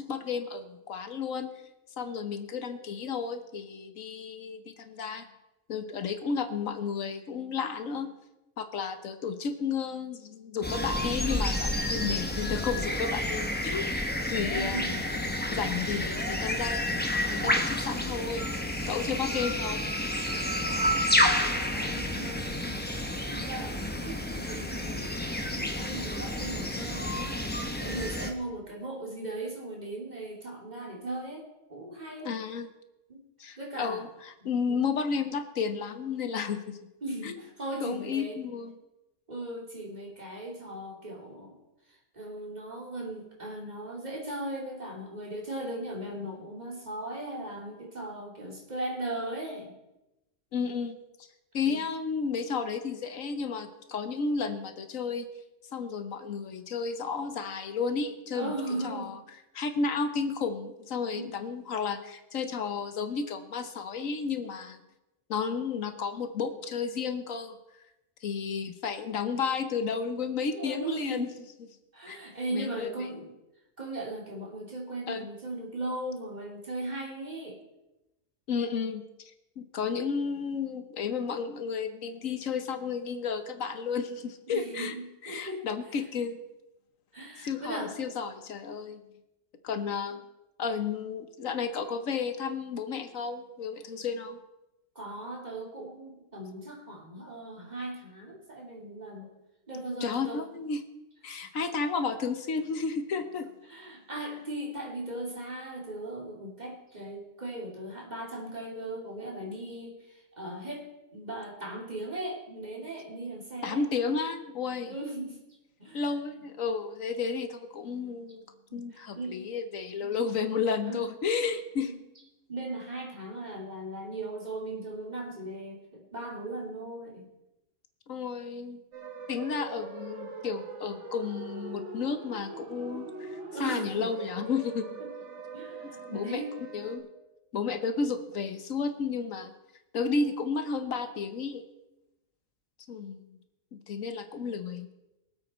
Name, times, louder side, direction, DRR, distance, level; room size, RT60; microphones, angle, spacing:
voice 1, 0.0-1.5 2.0-5.2 5.7-8.1 8.6-13.9 14.3-18.5 18.8-19.8 32.2-32.7 33.4-36.8 37.2-37.4 37.8-38.7 50.5-51.0 51.5-55.2 55.7-58.5 58.8-59.2 59.5-64.8 65.3-67.6 68.2-71.3 72.1-72.2 72.5-73.1 75.1-75.3 78.5-79.1 79.6-84.9 85.2-86.4 87.4-89.0 89.6-90.2 90.6-94.4 100.0-100.8 101.2-103.5 113.6-115.0 115.9-118.4 118.7-121.9 128.1-128.8 129.3-135.0 136.0-136.4 136.7-137.1 137.5-139.5 139.9-141.6 142.9-143.4 143.7-144.9, left 5 dB, 75° left, 9 dB, 1.4 m, -32 dB
sound 1, 10.6-28.3, left 1 dB, 10° left, 1.1 m, -30 dB
voice 2, 14.5-15.0 20.7-22.8 23.3-32.3 33.1-33.2 33.6-34.1 34.7-34.8 37.0-38.4 39.3-41.6 41.9-49.7 51.6-51.8 58.3-59.1 61.1-61.3 70.5-71.3 71.9-73.3 73.8-77.6 84.5-86.0 87.1-87.9 94.9-99.3 99.7-100.4 101.3-101.4 103.7-113.8 114.9-115.4 115.8-116.0 118.7-119.5 120.0-120.2 120.8-121.0 121.8-122.0 122.5-127.3 133.5-134.1 135.0-135.1 135.5-136.5, right 1 dB, 30° right, -2 dB, 3.0 m, -38 dB
sound 2, 128.9-137.0, right 4 dB, 60° right, 1.6 m, -42 dB
23.0 x 8.2 x 4.3 m, 0.96 s
omnidirectional pair, 1.4 m